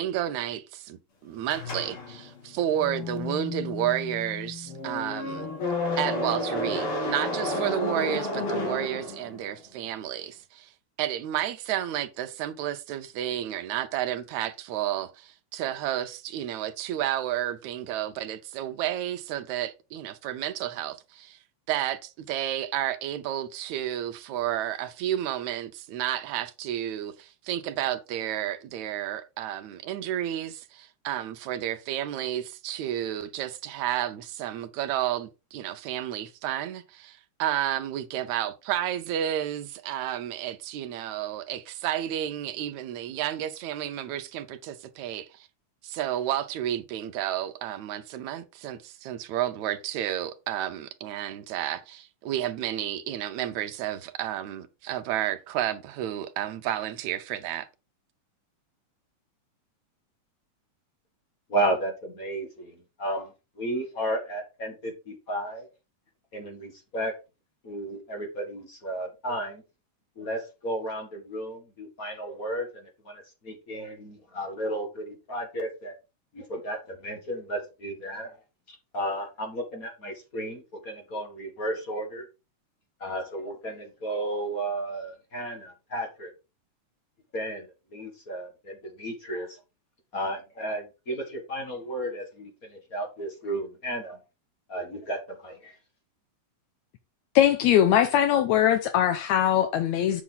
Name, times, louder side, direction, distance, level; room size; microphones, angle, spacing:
voice 1, 0.0-5.5 6.0-10.7 11.0-21.4 21.7-45.5 45.8-57.7, right 12 dB, 75° right, 2.1 m, -31 dB
sound 1, 1.5-9.5, left 2 dB, 50° left, 2.6 m, -32 dB
voice 2, 61.5-63.3 63.6-65.7 66.3-67.1 67.6-69.6 70.2-75.9 76.3-78.4 78.7-82.3 83.0-86.3 87.3-87.7 87.9-89.6 90.1-94.2 94.7-95.8, right 1 dB, 35° left, 1.8 m, -33 dB
voice 3, 97.4-100.2, left 10 dB, 80° left, 2.0 m, -21 dB
8.2 x 6.0 x 3.9 m
omnidirectional pair, 3.4 m